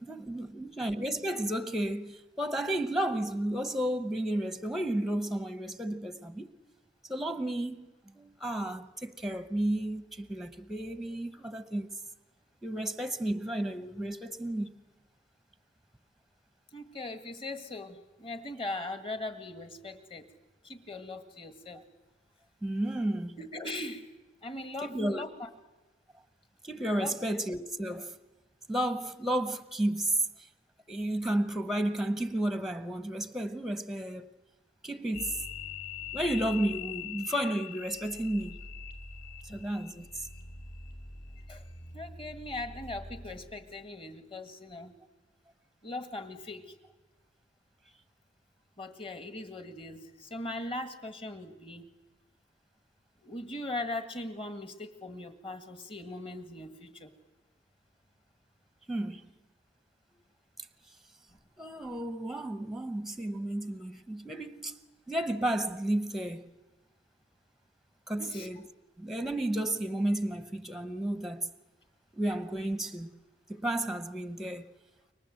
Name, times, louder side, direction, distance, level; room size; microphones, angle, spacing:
voice 1, 0.0-6.6 7.1-7.9 8.2-11.9 12.6-14.8 22.6-23.4 24.8-25.3 26.6-28.2 28.7-30.3 30.9-34.3 34.8-35.4 36.1-38.6 39.5-40.3 58.9-59.3 61.6-64.7 65.1-66.5 68.1-68.7 69.0-71.5 72.1-73.2 73.5-74.7, right 1 dB, ahead, 0.8 m, -32 dB
voice 2, 16.7-20.3 20.6-21.8 23.4-24.1 24.4-25.5 27.0-27.2 39.5-39.6 41.5-41.7 41.9-44.9 45.8-46.7 48.8-51.9 53.2-57.1 61.3-61.4 68.2-68.5, left 2 dB, 30° left, 1.8 m, -40 dB
sound 1, 35.1-43.7, left 6 dB, 50° left, 2.9 m, -43 dB
29.5 x 24.0 x 7.7 m
head